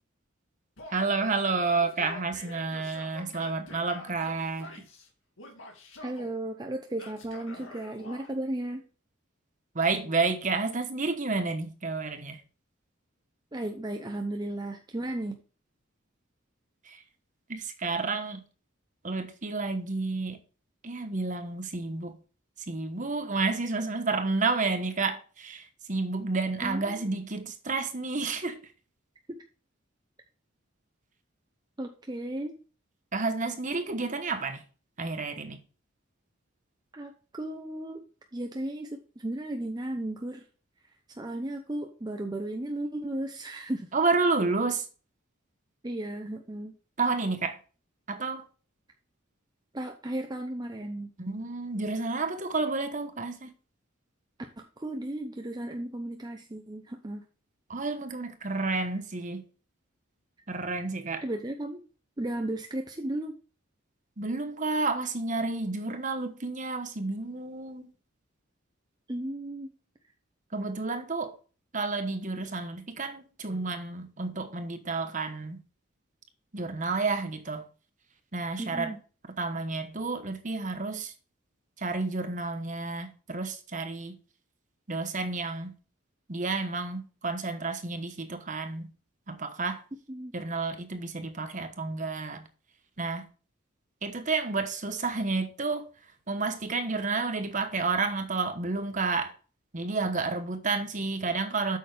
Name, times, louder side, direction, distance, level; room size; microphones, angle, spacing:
Male speech man speaking / Yell, 0.8-1.4 1.8-5.1 5.4-6.3 7.0-8.3, left 1 dB, 75° left, 2.1 m, -47 dB
voice 1, 0.9-4.8 9.7-12.4 16.9-17.0 17.5-18.4 19.0-20.4 20.8-22.2 22.7-28.6 33.1-34.6 35.0-35.6 43.9-44.9 47.0-47.6 48.1-48.4 51.2-53.5 57.7-59.4 60.5-61.2 64.2-67.9 70.5-71.4 71.7-75.6 76.5-77.6 78.3-78.9 79.4-81.1 81.8-84.2 84.9-85.7 86.3-88.9 89.3-89.8 90.3-92.5 93.0-93.3 94.0-95.9 96.3-99.3 99.7-101.8, right 3 dB, 40° right, 1.1 m, -30 dB
voice 2, 6.0-8.8 13.5-15.4 26.6-27.1 29.3-29.4 31.8-32.5 36.9-38.0 38.3-40.5 41.1-43.9 45.8-46.7 49.7-51.1 54.6-57.2 61.2-61.8 62.2-63.3 69.1-69.7 78.6-79.0 90.1-90.3, right 1 dB, 20° right, 0.7 m, -35 dB
8.3 x 6.7 x 3.4 m
head